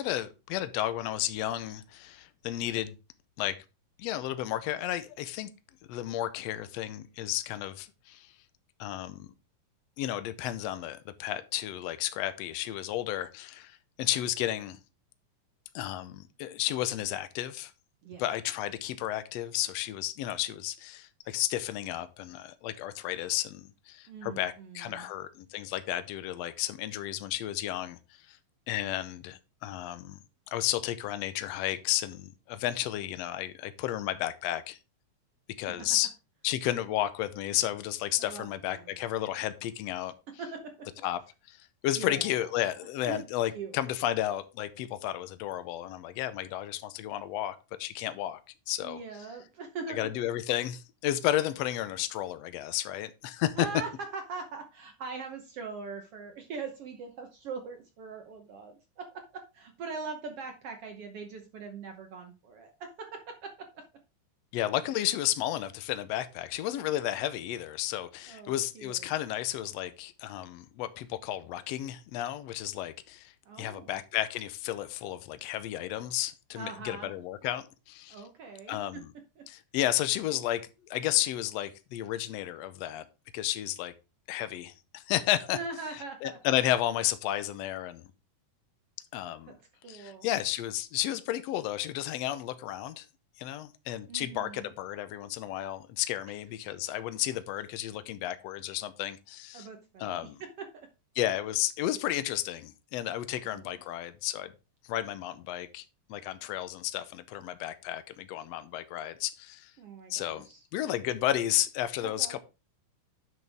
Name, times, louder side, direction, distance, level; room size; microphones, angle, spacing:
voice 1, 0.0-3.0 3.4-3.6 4.0-5.5 5.9-8.3 8.8-9.3 10.0-14.8 15.7-17.7 18.2-28.0 28.3-28.4 28.7-30.2 30.5-34.8 35.6-36.1 36.4-40.1 41.0-41.2 41.5-48.4 48.7-49.0 49.9-53.7 64.5-78.2 78.7-79.1 79.5-80.6 80.9-83.0 83.3-83.9 84.3-85.6 85.9-88.0 89.1-89.5 89.9-93.1 93.4-99.7 100.0-100.4 101.1-104.5 104.8-105.8 106.1-109.7 110.1-110.5 110.7-112.4, left 13 dB, 80° left, 1.5 m, -32 dB
voice 2, 24.1-25.1 35.7-35.9 38.2-39.0 40.4-40.9 41.9-42.3 43.0-43.3 43.5-43.8 48.8-50.0 53.6-63.8 68.3-69.1 73.4-73.9 76.5-77.1 78.1-78.8 79.4-79.5 85.5-86.4 89.5-89.6 89.8-90.3 94.1-94.7 99.5-100.7 103.5-103.8 109.8-110.6 112.0-112.4, right 4 dB, 65° right, 1.5 m, -41 dB
10.5 x 6.4 x 3.5 m
omnidirectional pair, 3.9 m